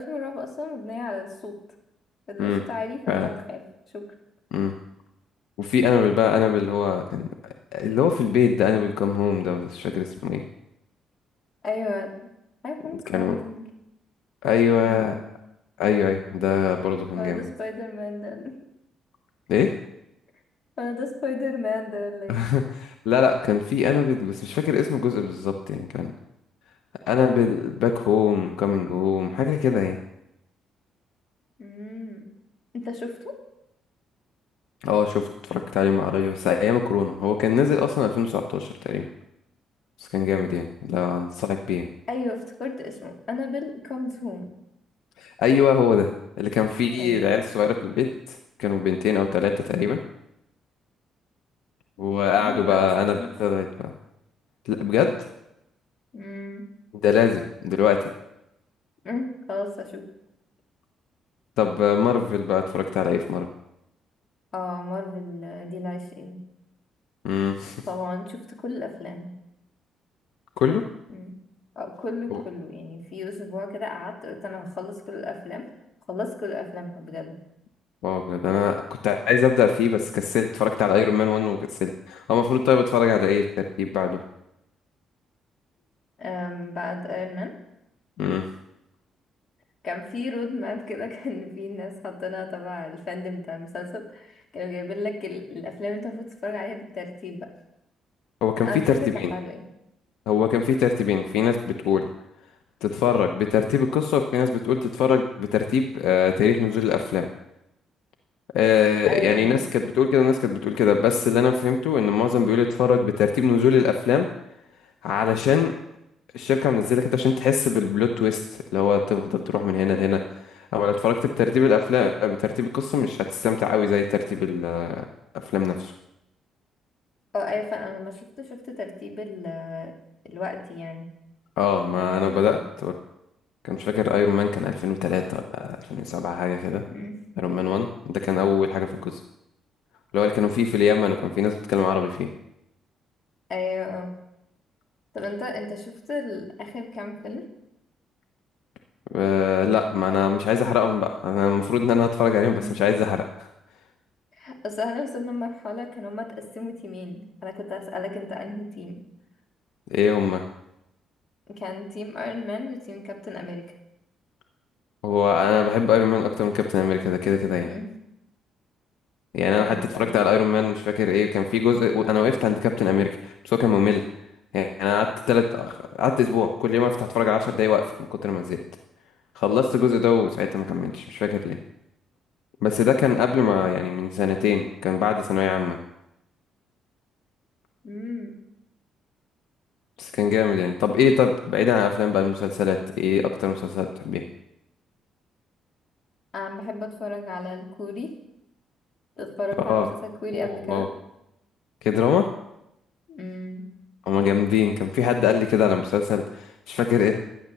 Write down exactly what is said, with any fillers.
الرهبة أصلا مبنية على الصوت، فالصوت امم عالي فأنت فعلا. هتخاف. شكرا. امم وفي انابل بقى، انابل اللي هو كان، اللي هو في البيت ده، انابل كام هوم ده، بس مش فاكر اسمه ايه. أيوة، أيوة كان كانوا، سمايلينج. ايوه ايوه ايوه، ده برضه كان ولا ده جامد. سبايدر مان ده؟ ايه؟ ولا ده سبايدر مان ده ولا ايه؟ لا لا، كان في انابل بس مش فاكر اسم الجزء بالظبط يعني. كان انابل باك هوم، كامينج هوم، حاجه كده يعني. مم. انت شفته؟ اه شفت، اتفرجت عليه مع قريب بس ايام كورونا. هو كان نازل اصلا ألفين وتسعتاشر تقريبا، بس كان جامد يعني، لا انصحك بيه. ايوه افتكرت اسمه، انابل كومز هوم. ايوه هو ده اللي كان فيه العيال ايوه. الصغيره في البيت، كانوا بنتين او ثلاثه تقريبا، وقعدوا لا بقى، انا مستحيل. طلعت بقى. لا بجد، مم. ده لازم دلوقتي. مم. خلاص اشوف. طب مارفل بقى، اتفرجت على ايه في مارفل؟ اه مارفل دي العشقين. مم. طبعا شفت كل الافلام. كله. مم. آه، كله كله يعني، في اسبوع كده قعدت قلت انا هخلص كل الافلام. خلصت كل الافلام بجد. اه بجد انا كنت عايز ابدا فيه بس كسلت. اتفرجت على ايرون مان واحد وكسلت. هو المفروض طيب اتفرج على ايه الترتيب بعده؟ أم، بعد ايرون مان مم. كان في رود ماب كده كان في ناس حاطينها تبع الفاندم بتاع المسلسل. كانوا جايبين لك ال- الافلام اللي انت المفروض تتفرج عليها بالترتيب بقى. هو كان انا في مش فاكره كانت ترتيبين. بعد ايه. هو كان في ترتيبين، في ناس بتقول تتفرج بترتيب القصة، وفي ناس بتقول تتفرج بترتيب آه تاريخ نزول الأفلام. آه يعني ايوه. ناس كانت بتقول كده وناس كانت بتقول كده، بس اللي أنا فهمته إن معظم بيقول يتفرج بترتيب نزول الأفلام، علشان الشركة منزلة كده عشان تحس بالبلوت تويست، اللي هو تفضل تروح من هنا لهنا. أما لو اتفرجت بترتيب الأفلام بترتيب القصة مش هتستمتع أوي زي ترتيب الأفلام نفسه. اه ايوه فانا لما شفت شفت ترتيب ال الوقت يعني. اه ما أنا بدأت، كان مش فاكر ايرون مان كان ألفين وثلاثة ولا ألفين وسبعة حاجه كده. مم. ايرون مان واحد ده كان اول حاجه في الجزء، اللي هو اللي كانوا فيه في اليمن وكان في ناس بتتكلم عربي فيه. ايوه اه. طب انت انت شفت ال- اخر كام فيلم؟ أه لا، ما انا مش عايز احرقهم بقى، انا المفروض ان انا هتفرج عليهم بس مش عايز احرق. اصل احنا وصلنا لمرحلة كانوا هما اتقسموا تيمين، انا كنت هسألك انت انهي تيم. ايه هما؟ كان تيم ايرون مان وتيم كابتن امريكا. هو انا بحب ايرون مان اكتر من كابتن امريكا، ده كده كده يعني. مم. يعني انا حتى اتفرجت على ايرون مان مش فاكر ايه، كان في جزء وانا وقفت عند كابتن امريكا بس هو كان ممل. يعني انا قعدت تلت قعدت اسبوع كل يوم افتح اتفرج على عشر دقايق واقف من كتر ما زهقت. خلصت الجزء ده وساعتها ما كملتش، مش فاكر ليه. بس ده كان قبل ما يعني، من سنتين، كان بعد ثانوية عامة. مم. بس كان جامد يعني. طب ايه، طب بعيدا عن الافلام بقى، المسلسلات ايه اكتر مسلسلات بتحبيها؟ انا بحب اتفرج على الكوري. اتفرجت على مسلسل اه كوري قبل واو واو، كده. كدراما. مم. هما جامدين. كان في حد قال لي كده على مسلسل مش فاكر ايه،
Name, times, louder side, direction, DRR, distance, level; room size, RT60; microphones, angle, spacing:
voice 1, 0.0-1.6 2.3-3.6 3.9-4.1 11.6-12.1 12.6-13.7 14.4-14.5 14.8-15.2 17.2-18.5 20.8-22.4 31.6-32.3 32.7-33.4 42.1-44.5 46.9-47.2 52.4-53.3 56.1-56.7 59.0-60.0 64.5-66.4 67.9-69.3 71.1-71.4 71.7-75.7 76.1-77.4 86.2-87.5 89.8-97.5 98.6-99.7 109.1-109.7 127.3-129.9 130.2-131.1 131.9-132.6 136.9-137.2 143.5-144.2 145.1-147.5 152.5-152.7 154.4-159.0 161.5-163.7 167.7-167.9 169.5-170.2 187.8-188.4 196.3-198.1 199.2-200.9 203.1-203.7, left 3 dB, 55° left, 2 dB, 3.2 m, -33 dB
voice 2, 5.6-7.3 7.7-10.4 13.1-13.4 14.4-15.1 15.8-17.5 19.5-19.7 22.3-26.1 27.1-30.0 34.8-39.0 40.0-41.9 45.2-46.1 46.4-50.0 52.0-53.9 54.7-55.3 57.0-58.1 61.6-63.5 67.2-67.8 70.6-70.8 72.3-72.4 78.0-78.7 79.0-83.4 83.8-84.2 88.2-88.5 98.4-99.3 100.3-102.1 102.8-107.3 108.5-114.3 115.0-115.7 116.3-125.0 125.4-125.9 131.6-132.9 133.6-136.8 137.4-139.2 140.1-142.3 149.1-153.5 159.9-160.4 165.0-167.7 169.3-174.0 174.5-178.6 179.3-181.6 182.6-185.8 190.0-194.2 199.7-199.9 200.7-200.9 201.8-202.3 204.1-207.1, left 8 dB, 90° left, 5 dB, 1.0 m, -22 dB
13.5 x 10.5 x 7.1 m, 0.83 s
cardioid pair, 90°, 0 cm